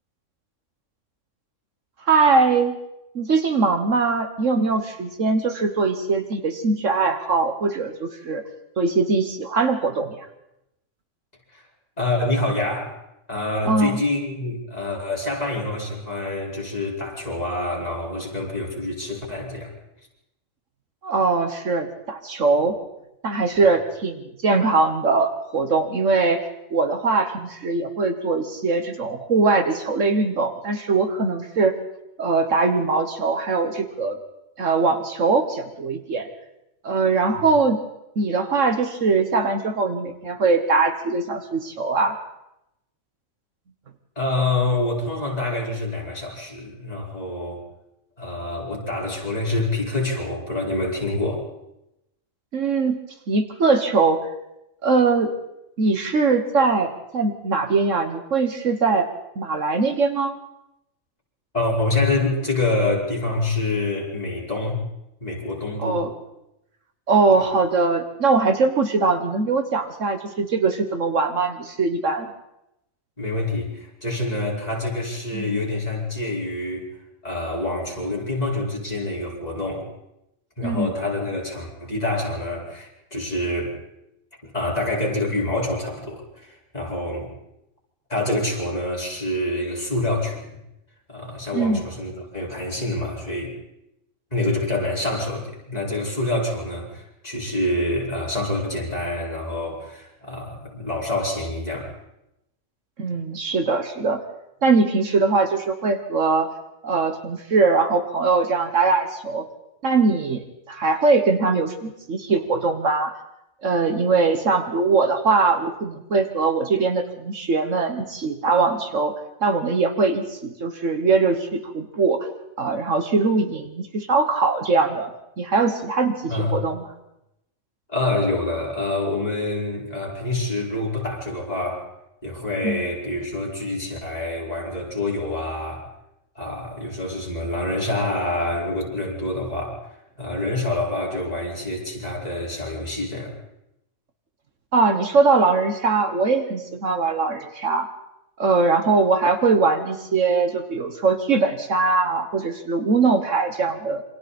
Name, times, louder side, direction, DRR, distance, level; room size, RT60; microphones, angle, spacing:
voice 1, 2.1-2.8 3.1-8.4 8.8-10.3 13.6-14.0 21.0-22.7 23.2-26.4 26.7-31.7 32.2-34.2 34.6-36.3 36.8-37.8 38.2-42.2 52.5-53.0 53.3-54.3 54.8-55.3 55.8-59.1 59.4-60.4 65.8-66.1 67.1-72.3 75.3-75.5 80.6-80.9 91.5-91.8 103.0-104.2 104.6-106.5 106.8-109.4 109.8-113.1 113.6-119.1 119.4-122.2 122.6-125.1 125.4-126.8 132.6-132.9 144.7-147.9 148.4-154.0, right 4 dB, 65° right, 7 dB, 1.6 m, -21 dB
voice 2, 12.0-12.9 13.3-19.7 37.3-37.4 44.2-47.6 48.2-51.5 61.5-64.8 65.2-66.0 73.2-76.9 77.2-79.9 80.6-83.8 84.4-87.3 88.1-90.6 91.1-93.6 94.3-101.9 126.3-126.6 127.9-131.9 132.2-135.9 136.4-139.8 140.2-143.4, left 2 dB, 30° left, -4 dB, 5.4 m, -26 dB
27.5 x 24.5 x 4.3 m, 0.86 s
omnidirectional pair, 1.4 m